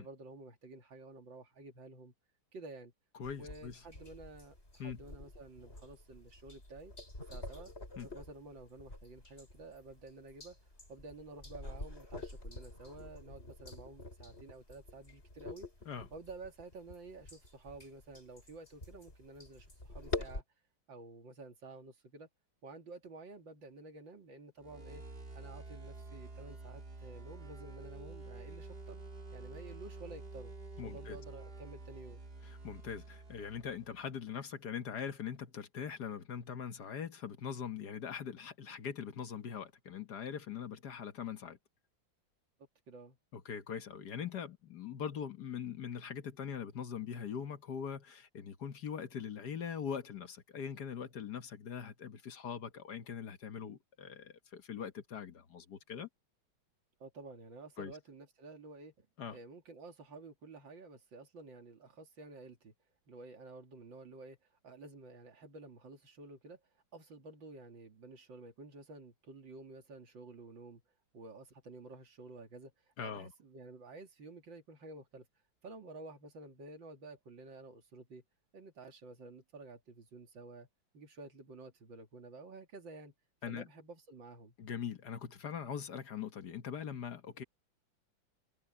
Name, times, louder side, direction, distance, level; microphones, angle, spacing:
voice 1, 0.0-2.1 2.5-2.9 3.4-6.9 7.3-7.7 8.0-10.6 10.9-15.7 16.1-20.4 20.9-22.3 22.6-25.0 25.3-29.0 29.3-30.5 30.8-32.2 42.9-43.2 57.0-62.7 63.1-64.4 64.6-66.6 66.9-70.8 71.1-72.7 73.0-75.3 75.6-78.2 78.5-80.7 80.9-83.1 83.5-84.5, right 3 dB, 75° right, 3.1 m, -51 dB
voice 2, 3.1-3.8 4.8-5.0 8.0-8.1 15.9-16.1 30.8-31.2 32.6-41.6 43.3-56.1 57.8-57.9 59.2-59.4 73.0-73.3 83.4-83.7 84.6-87.4, left 7 dB, 60° left, 1.7 m, -42 dB
sound 1, 3.2-20.4, left 2 dB, 30° left, 7.3 m, -47 dB
sound 2, 24.6-34.1, right 3 dB, 30° right, 1.8 m, -49 dB
omnidirectional pair, 2.1 m